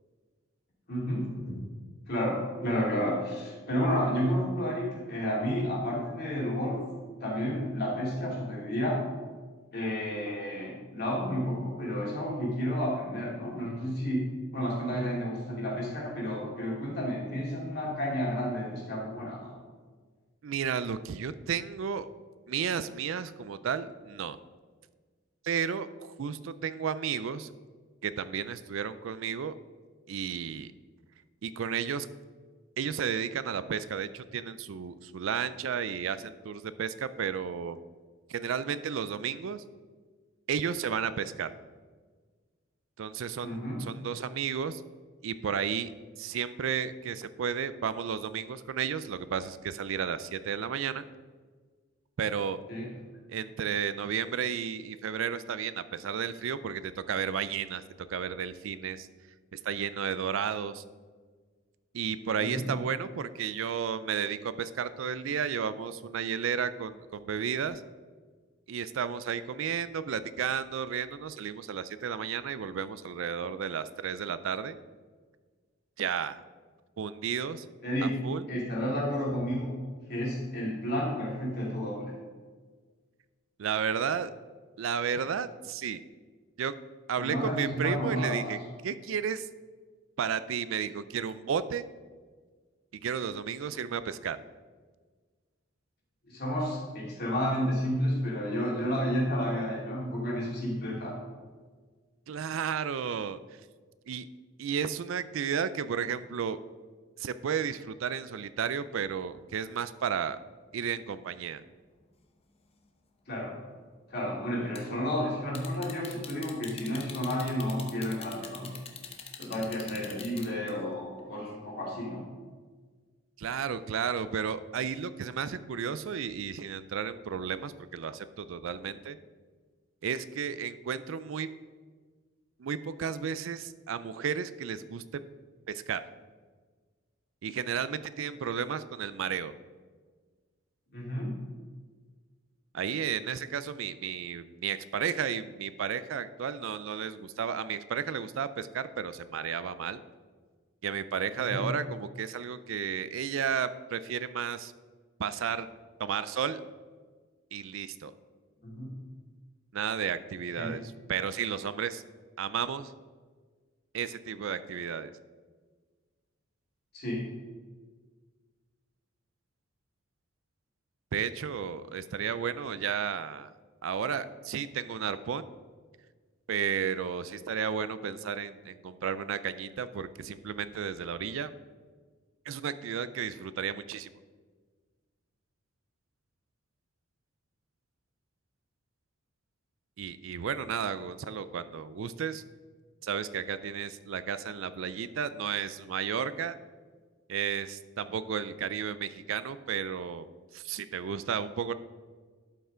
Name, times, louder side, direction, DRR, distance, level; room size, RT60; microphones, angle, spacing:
voice 1, 0.9-1.6 2.1-6.8 7.2-9.0 9.7-14.2 14.5-19.5 43.4-43.8 52.7-52.9 62.4-62.6 77.8-78.1 78.5-79.7 80.1-82.1 87.2-88.5 96.3-101.2 113.3-113.5 114.1-118.7 119.4-122.2 140.9-141.4 151.3-151.7 158.6-158.9 160.6-160.7 166.9-167.2, equal, 50° left, -4 dB, 2.7 m, -31 dB
voice 2, 20.4-22.1 22.5-24.4 25.4-27.5 28.0-29.5 30.1-30.7 31.4-32.1 32.8-37.8 38.3-39.6 40.5-41.5 43.0-44.8 45.2-45.9 46.2-51.0 52.2-52.6 53.3-57.8 58.1-59.1 59.5-60.8 61.9-67.8 68.7-74.8 76.0-76.4 77.0-77.7 78.0-78.5 83.6-84.3 84.8-86.0 86.6-86.7 87.1-89.5 90.2-91.9 92.9-94.4 102.3-103.4 104.1-104.2 104.6-106.6 107.2-110.4 110.7-111.6 123.4-129.2 130.0-131.5 132.6-135.0 135.7-136.0 137.4-139.5 142.7-150.0 150.8-154.7 155.2-155.7 156.0-156.6 157.5-158.1 159.7-162.0 162.4-162.9 163.9-165.1 171.1-173.5 173.8-175.5 176.5-181.5 182.5-184.1 190.0-192.4 193.0-196.5 197.3-200.3 200.5-201.7, right 7 dB, 75° right, 14 dB, 0.4 m, -33 dB
sound 1, 114.7-114.9 115.5-120.7 121.2-121.5, left 7 dB, 30° left, 0.8 m, -43 dB
12.0 x 5.5 x 3.7 m, 1.5 s
head